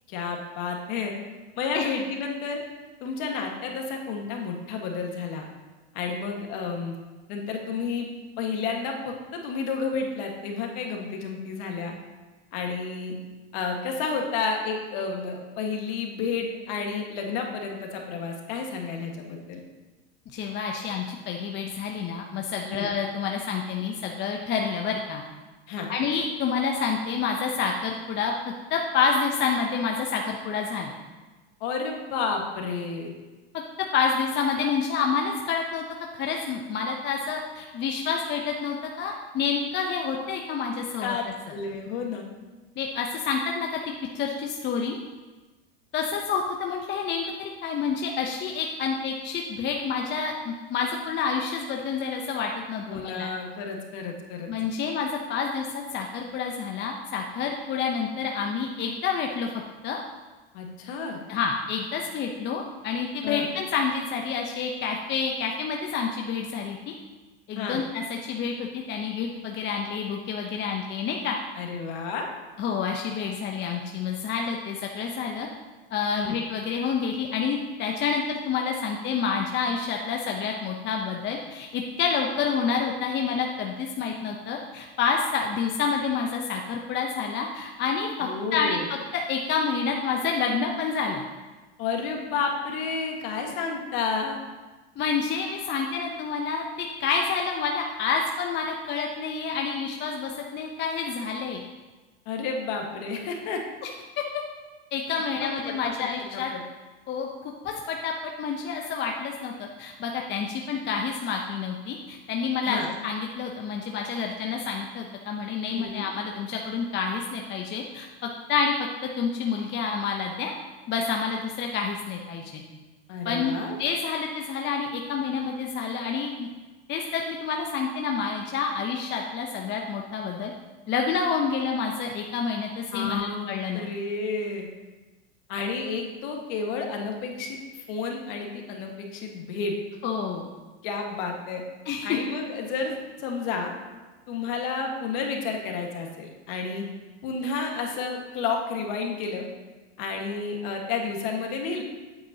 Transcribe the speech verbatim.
क्या बात है! मग या भेटीनंतर तुमच्या नात्यात असा कोणता मोठा बदल झाला? आणि मग अं, नंतर तुम्ही पहिल्यांदा फक्त तुम्ही दोघं भेटलात, तेव्हा काही गमती-जमती झाल्या? आणि अ, कसा होता एक अ, पहिली भेट आणि लग्नापर्यंतचा प्रवास? काय सांगाल ह्याच्याबद्दल? जेव्हा अशी आमची पहिली भेट झाली ना, मग हं. सगळं तुम्हाला सांगते मी, सगळं ठरलं बरं का. हां. आणि तुम्हाला सांगते माझा साखरपुडा फक्त पाच दिवसांमध्ये माझा साखरपुडा झाला. अरे बापरे! फक्त पाच दिवसामध्ये म्हणजे आम्हालाच कळत नव्हतं का खरंच मला तर असं विश्वास भेटत नव्हतं का नेमकं हे होतंय का काय माझ्यासोबत असं. चाललंय? हो ना. ते असं सांगतात ना का ती पिक्चरची स्टोरी, तसंच होत होतं. म्हटलं हे नेमकं तरी काय म्हणजे अशी एक अनपेक्षित भेट माझ्या माझं पूर्ण आयुष्यच बदलून जाईल असं वाटत हो नव्हतं ना. मला. खरंच, खरंच, खरंच. म्हणजे माझा पाच दिवसात साखरपुडा झाला. साखरपुड्यानंतर आम्ही एकदा भेटलो फक्त. अच्छा! हां, एकदाच भेटलो आणि ती भेट हां. पण चांगलीच झाली. असे कॅफे कॅफेमध्येच आमची भेट झाली ती. एक दोन हां. तासाची भेट होती. त्याने गिफ्ट वगैरे आणले, बुके वगैरे आणले नाही का. अरे वाह! हो, अशी भेट झाली आमची. मग झालं ते सगळं झालं. अ, हं. भेट वगैरे होऊन गेली आणि त्याच्यानंतर तुम्हाला सांगते माझ्या आयुष्यातला सगळ्यात मोठा बदल इतक्या लवकर होणार होता हे मला कधीच माहीत नव्हतं. पाच सहा दिवसामध्ये माझा साखरपुडा झाला आणि फक्त आणि ओह! फक्त एका महिन्यात माझं लग्न पण झालं. अरे बापरे! काय सांगता? म्हणजे मी सांगते ना तुम्हाला, ते काय झालं मला आज पण मला कळत नाहीये आणि विश्वास बसत नाही का हे झालंय. अरे बापरे! एका खूपच महिन्यामध्ये माझ्या पटापट, आयुष्यात पटापट. हो, खूपच पटापट म्हणजे असं वाटलंच नव्हतं. बघा त्यांची पण काहीच मागणी नव्हती. त्यांनी मला असं हां. सांगितलं होतं म्हणजे माझ्या घरच्यांना सांगितलं होतं का म्हणे, "नाही म्हणे हं. आम्हाला तुमच्याकडून काहीच नाही पाहिजे. फक्त आणि फक्त तुमची मुलगी आम्हाला द्या. बस आम्हाला दुसरं काहीच नाही पाहिजे." अरे पण वाह! ते झालं ते झालं आणि एका महिन्यामध्ये झालं आणि तेच तर मी तुम्हाला सांगते ना माझ्या आयुष्यातला सगळ्यात मोठा बदल लग्न होऊन गेलं माझं एका महिन्यातच हे मला कळलं नव्हतं. बापरे! आणि एक तो केवळ अनपेक्षित फोन आणि ती अनपेक्षित भेट. हो. क्या बात है! आणि मग जर समजा तुम्हाला पुनर्विचार करायचा असेल आणि पुन्हा असं क्लॉक रिवाइंड केलं आणि अ, त्या दिवसांमध्ये नेलं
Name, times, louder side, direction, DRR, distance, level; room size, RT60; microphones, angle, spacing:
voice 1, 0.1-1.1 1.5-2.6 3.0-5.5 5.9-6.9 7.3-8.1 8.4-11.9 12.5-13.1 13.5-19.6 22.6-22.9 25.7-25.9 31.6-33.1 41.0-42.2 52.9-54.5 60.5-61.2 63.2-63.5 67.5-67.8 71.5-72.3 76.2-76.4 88.2-88.8 91.8-94.4 102.2-103.6 105.4-106.6 112.6-112.9 115.7-116.1 123.1-123.7 132.9-133.5 133.7-134.7 135.5-139.7 140.8-141.6 142.0-143.7 144.3-146.8 147.2-149.4 150.0-151.8, left 5 dB, 60° left, 2 dB, 1.6 m, -31 dB
voice 2, 20.3-25.2 25.9-30.9 33.9-35.8 36.1-41.2 42.8-43.8 44.1-45.0 45.9-53.3 54.5-59.5 59.8-60.0 61.3-67.0 67.5-71.4 72.6-75.5 75.9-91.2 95.0-101.6 103.8-103.9 104.2-104.3 104.9-106.5 107.1-118.7 119.0-120.5 120.9-122.6 123.2-126.5 126.9-130.5 130.9-133.9 140.0-140.5 141.9-142.2, left 6 dB, 35° left, 1 dB, 0.8 m, -28 dB
8.4 x 8.3 x 2.8 m, 1.2 s
supercardioid pair, 110°, 31 cm